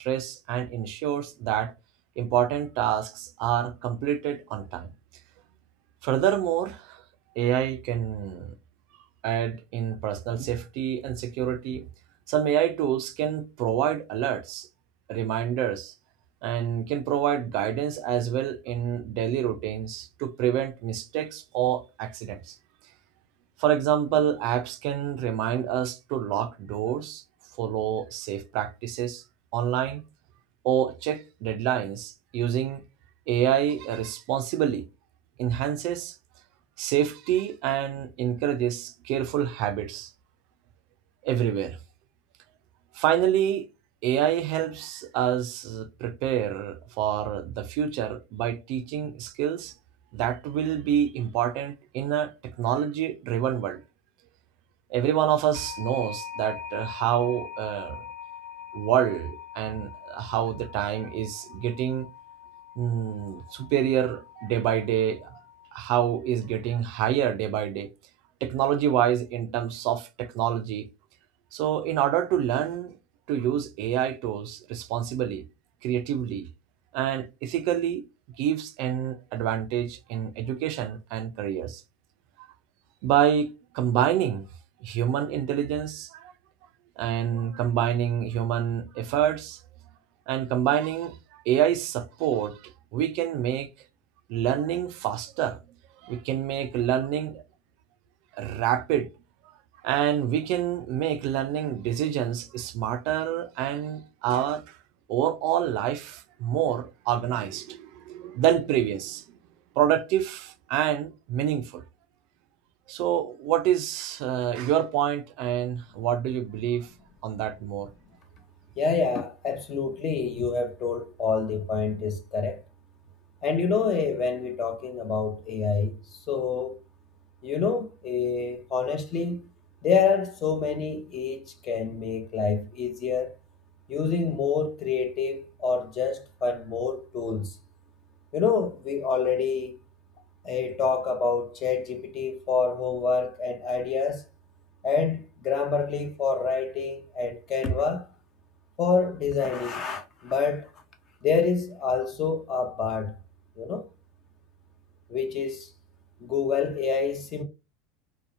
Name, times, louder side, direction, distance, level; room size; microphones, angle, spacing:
voice 1, 0.0-1.7 2.2-4.9 6.0-7.0 7.4-8.5 9.2-11.9 12.3-14.7 15.1-15.9 16.4-22.6 23.6-27.2 27.6-29.2 29.5-30.0 30.6-32.8 33.3-34.9 35.4-36.2 36.8-40.1 41.2-41.8 42.9-43.7 44.0-49.7 50.1-52.3 52.6-53.8 54.9-58.1 58.7-62.1 62.8-65.4 65.7-67.9 68.4-70.9 71.5-72.9 73.3-75.4 75.8-76.5 76.9-78.0 78.4-81.8 83.0-84.5 84.8-86.3 87.0-89.6 90.3-93.7 94.3-95.6 96.0-97.4 98.3-99.1 99.8-104.8 105.1-109.2 109.8-111.8 112.9-116.9 117.2-117.9, right 10 dB, 65° right, 0.3 m, -27 dB
sound 1, 55.5-66.2, left 7 dB, 75° left, 1.2 m, -43 dB
voice 2, 118.8-122.6 123.4-126.8 127.4-129.5 129.8-133.3 133.9-137.6 138.3-139.8 140.4-144.2 144.8-148.0 148.8-150.7 151.2-153.1 153.6-153.9 155.1-155.7 156.2-157.4, left 5 dB, 40° left, 0.6 m, -27 dB
2.7 x 2.0 x 2.5 m
hypercardioid pair, 100°, 0 cm